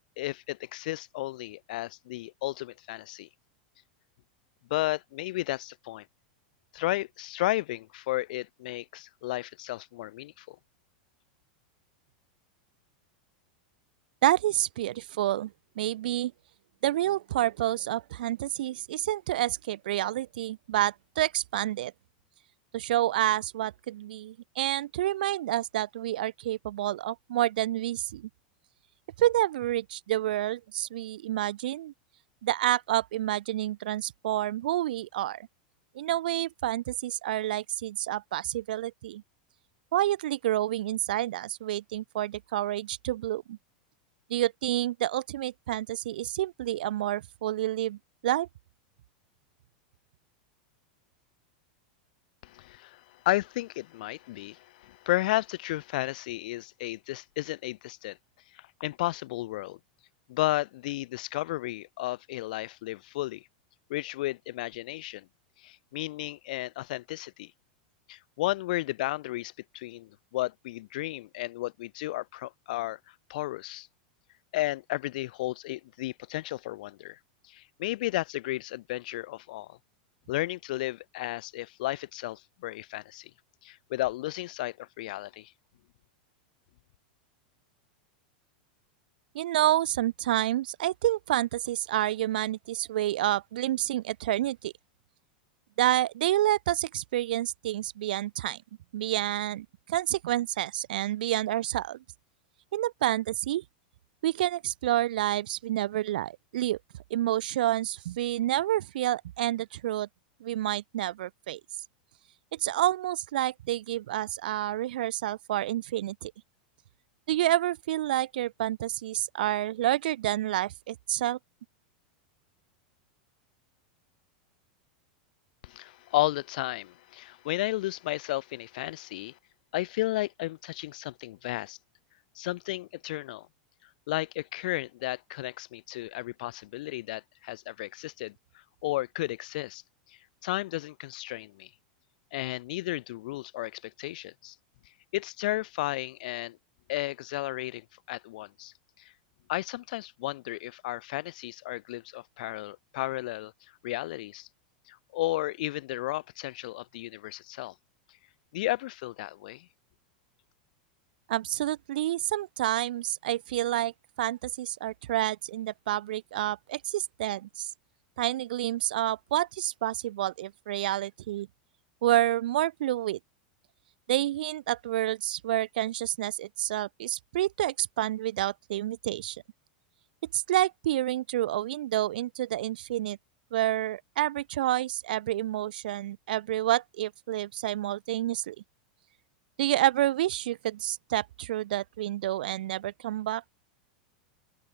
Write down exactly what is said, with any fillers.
if it exists only as the ultimate fantasy. But maybe that's the point. Thri- striving for it makes life itself more meaningful. That is beautiful. Maybe the real purpose of fantasies isn't to escape reality, but to expand it, to show us what could be, and to remind us that we are capable of more than we see. If we never reach the worlds we imagine, the act of imagining transform who we are. In a way, fantasies are like seeds of possibility, quietly growing inside us, waiting for the courage to bloom. Do you think the ultimate fantasy is simply a more fully lived life? I think it might be. Perhaps the true fantasy is a dis- isn't a distant, impossible world, but the discovery of a life lived fully, rich with imagination, meaning, and authenticity. One where the boundaries between what we dream and what we do are, pro- are porous, and every day holds a- the potential for wonder. Maybe that's the greatest adventure of all, learning to live as if life itself were a fantasy, without losing sight of reality. You know, sometimes I think fantasies are humanity's way of glimpsing eternity. That they let us experience things beyond time, beyond consequences, and beyond ourselves. In a fantasy, we can explore lives we never li- live, emotions we never feel, and the truth we might never face. It's almost like they give us a rehearsal for infinity. Do you ever feel like your fantasies are larger than life itself? All the time. When I lose myself in a fantasy, I feel like I'm touching something vast, something eternal, like a current that connects me to every possibility that has ever existed or could exist. Time doesn't constrain me, and neither do rules or expectations. It's terrifying and exhilarating f- at once. I sometimes wonder if our fantasies are a glimpse of parallel, parallel realities, or even the raw potential of the universe itself. Do you ever feel that way? Absolutely. Sometimes I feel like fantasies are threads in the fabric of existence, tiny glimpse of what is possible if reality were more fluid. They hint at worlds where consciousness itself is free to expand without limitation. It's like peering through a window into the infinite, where every choice, every emotion, every what if lives simultaneously. Do you ever wish you could step through that window and never come back?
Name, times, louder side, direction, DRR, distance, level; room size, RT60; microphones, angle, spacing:
voice 1, 0.0-3.3 4.7-6.0 6.7-10.6 52.4-58.2 58.5-59.8 60.3-63.5 63.9-65.2 65.6-67.5 68.1-73.0 73.3-73.9 74.5-77.2 77.5-79.8 80.3-83.3 83.6-85.5 125.6-129.4 129.7-131.8 132.3-133.5 134.1-138.3 138.8-139.8 140.4-141.7 142.3-144.5 145.1-146.6 146.9-149.1 149.5-153.5 153.8-154.5 154.9-157.7 158.5-159.7, left 17 dB, 65° left, 3.0 m, -33 dB
voice 2, 14.2-16.3 16.8-21.9 22.7-28.3 29.2-31.9 32.4-35.5 35.9-39.2 39.9-43.6 44.3-48.5 89.3-94.7 95.8-98.6 98.9-102.0 102.7-103.6 104.2-106.8 107.1-110.1 110.4-111.6 112.5-116.3 117.3-121.4 161.3-163.9 164.2-167.7 168.2-171.5 172.0-173.2 174.1-179.4 180.3-183.2 183.5-188.5 189.6-193.4, right 13 dB, 75° right, 1.5 m, -29 dB
open air
supercardioid pair, 155°, 5 cm